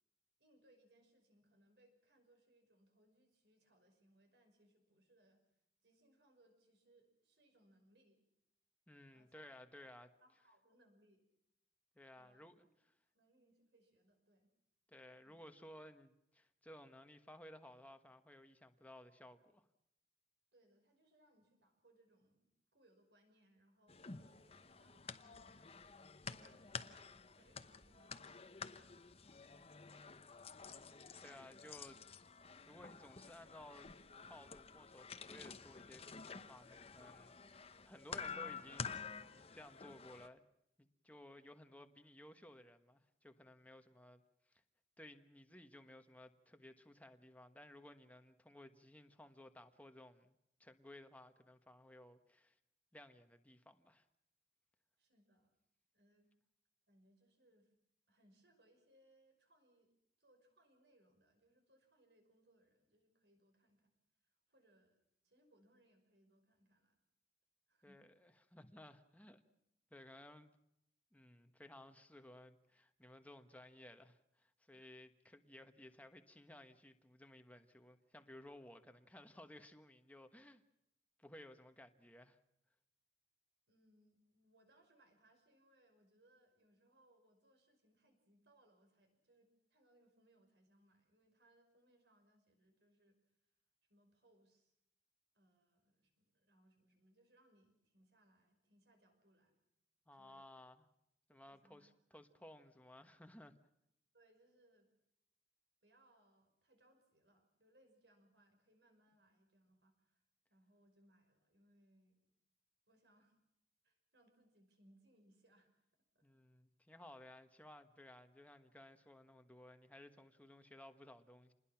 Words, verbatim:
应对一件事情可能被看作是一种投机取巧的行为，但其实不是的。即兴创作其实是一种能力，嗯，对啊，对啊，非常好的能力，对啊，如能力是可以学的，对。对，如果说你这种能力发挥的好的话，反而会有意想不到的效果。对的，它就是让你去打破这种固有的观念，然后。对啊，就如果你总是按照套路墨守成规的做一些事情的话，嗯，很多人都已经这样做过了，你就有很多比你优秀的人嘛，就可能没有什么。对你自己就没有什么特别出彩的地方，但如果你能通过即兴创作打破这种陈规的话，可能反而会有亮眼的地方吧。是的，呃，感觉这是很适合一些创意做创意内容的，就是做创意类工作的人，就是可以多看看，或者其实普通人也可以多看看啦。对，对，可能嗯非常适合你们这种专业的，所以可也也才会倾向于去读这么一本书。像比如说我可能看到这个书名就不会有什么感觉。嗯，我当时买它是因为我觉得有时候我做事情太急躁了，我才就是看到那个封面我才想买，因为它的封面上好像写着就是什么 pose， 呃什么的，然后什么什么，就是让你停下来，停下脚步来。啊，什么 post postpone 什么？对，就是不要太着急了，就类似这样的话，可以慢慢来这样的话，然后我就买了，因为我想让自己平静一下。嗯，挺好的呀，起码对啊，就像你刚才说了那么多，你还是从书中学到不少东西。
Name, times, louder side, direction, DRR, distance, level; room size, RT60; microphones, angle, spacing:
voice 1, 0.4-5.4 5.8-8.2 9.1-9.4 9.8-9.9 10.2-11.2 12.2-12.5 13.1-14.5 15.2-15.4 20.5-27.0 27.3-28.9 29.4-30.6 55.0-55.5 55.9-56.3 56.9-57.7 58.1-63.9 64.2-67.0 67.7-68.1 74.8-74.9 83.7-93.2 93.9-94.7 95.3-99.6 100.1-100.6 101.3-102.3 104.1-104.9 105.8-110.2 110.5-112.3 112.9-113.4 113.8-116.3, right 1 dB, 70° right, 5 dB, 5.6 m, -72 dB
voice 2, 8.9-10.1 11.9-12.7 14.9-19.6 31.2-32.0 32.7-33.9 34.2-40.5 40.8-44.2 44.5-44.6 45.0-52.5 52.9-54.0 67.8-69.4 69.9-70.5 71.1-80.6 81.2-82.4 100.1-100.9 101.3-103.5 116.2-121.5, left 1 dB, 10° left, 7 dB, 1.3 m, -58 dB
sound 1, 23.9-40.3, left 5 dB, 35° left, 1.0 m, -51 dB
28.0 x 20.5 x 5.9 m, 0.80 s
head